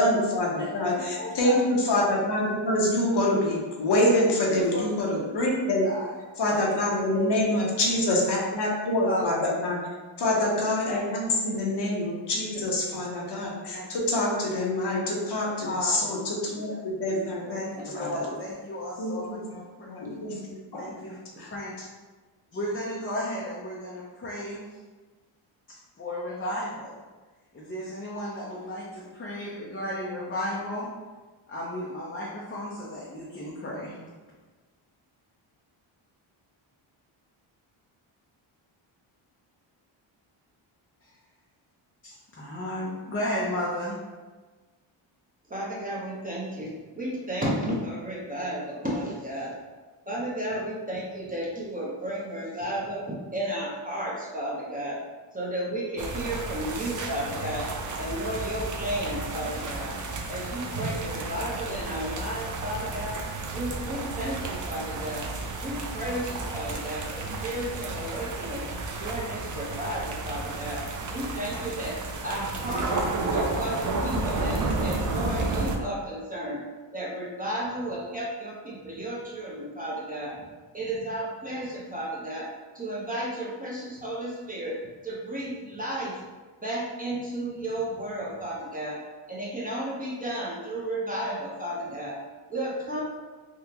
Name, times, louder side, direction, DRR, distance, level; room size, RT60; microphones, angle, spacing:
voice 1, 0.0-5.9 6.4-9.8 10.2-18.1 19.0-20.9 21.4-21.5 21.8-21.9, left 1 dB, 55° left, -3 dB, 1.0 m, -26 dB
voice 2, 1.0-1.6 4.2-4.3 4.5-5.1 5.8-6.1 9.0-9.2 13.7-13.8 15.6-16.8 17.5-19.4 20.8-21.2 21.5-21.7 22.5-24.6 25.7-26.9 27.5-30.9 31.5-34.0 41.0-41.1 42.0-44.0, left 1 dB, 25° left, -6 dB, 0.6 m, -34 dB
voice 3, 17.7-18.1 45.5-49.5 50.1-53.0 53.3-55.0 55.3-57.7 58.0-59.9 60.3-63.2 63.5-65.3 65.6-68.6 69.0-70.8 71.1-72.0 72.2-72.9 73.3-76.6 76.9-80.3 80.7-82.5 82.7-84.8 85.0-86.2 86.6-89.0 89.3-92.1 92.5-93.0, right 1 dB, 15° right, -5 dB, 0.9 m, -33 dB
sound 1, 56.0-75.8, right 3 dB, 40° right, 0.5 m, -32 dB
3.6 x 2.4 x 2.8 m, 1.3 s
cardioid pair, 80°, 50 cm